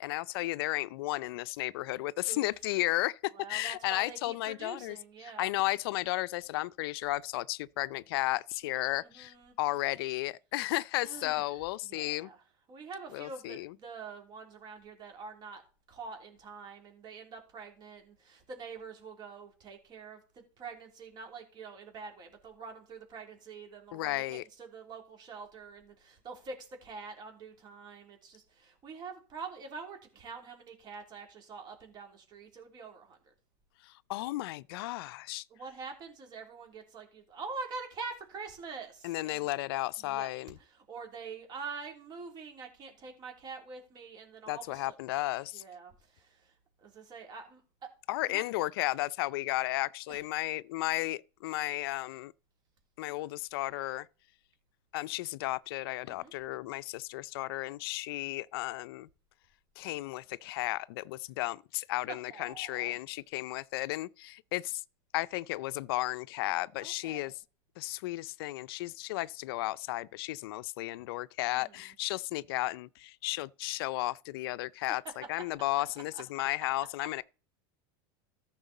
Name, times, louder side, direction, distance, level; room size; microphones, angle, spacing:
voice 1, 0.0-12.3 13.1-13.7 23.9-24.4 33.8-35.4 39.0-40.6 44.5-45.6 48.1-52.3 53.0-54.1 54.9-59.1 59.8-64.8 65.1-67.3 67.8-77.2, left 18 dB, 70° left, 0.4 m, -34 dB
voice 2, 3.3-5.5 8.6-9.5 11.0-11.5 11.8-12.4 12.7-15.6 15.9-33.3 35.5-39.5 40.0-40.3 40.6-44.9 45.5-46.5 46.8-47.6 48.2-48.4 50.1-50.2 56.0-56.3 62.3-63.0 66.8-67.3 71.5-71.9, right 4 dB, 35° right, 3.2 m, -45 dB
14.0 x 6.0 x 4.1 m
supercardioid pair, 135°, 13 cm